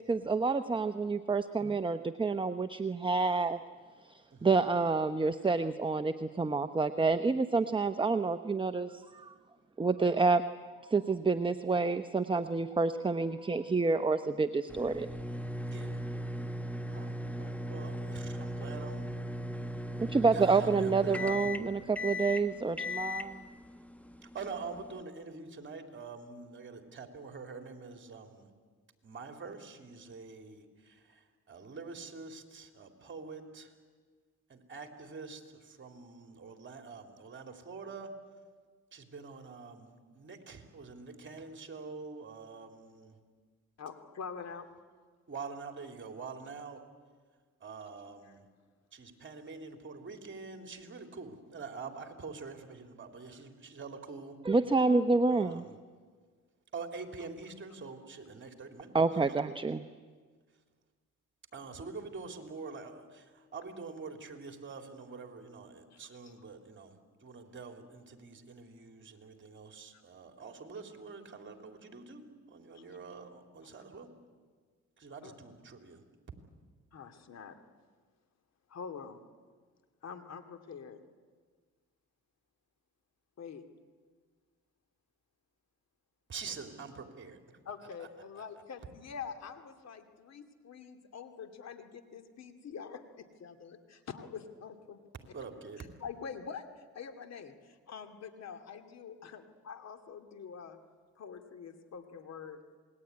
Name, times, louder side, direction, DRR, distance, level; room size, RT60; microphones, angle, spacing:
voice 1, 0.0-3.6 4.1-9.3 9.8-10.4 10.8-15.1 20.0-23.4 54.4-55.7 58.9-59.8, right 4 dB, 15° right, 10 dB, 0.8 m, -28 dB
sound 1, 14.7-25.0, left 1 dB, 5° left, 1.1 m, -38 dB
voice 2, 15.6-16.0 16.9-19.1 20.3-21.7 24.3-28.5 29.0-33.7 34.5-38.1 38.9-43.2 45.3-46.8 47.6-48.4 48.9-54.4 55.3-55.7 56.7-58.9 61.5-67.0 67.2-74.1 75.0-76.0 86.3-87.4 95.3-95.8, right 4 dB, 40° right, 5 dB, 3.5 m, -46 dB
voice 3, 43.8-44.7 48.2-48.3 65.9-66.3 69.9-70.0 72.7-72.8 75.2-75.3 76.9-77.6 78.7-79.2 80.0-81.0 83.4-83.6 87.6-95.0 95.3-95.4 95.8-100.8 101.2-102.6, left 6 dB, 60° left, 8 dB, 2.5 m, -45 dB
27.0 x 20.5 x 9.8 m, 1.6 s
cardioid pair, 90°, 30 cm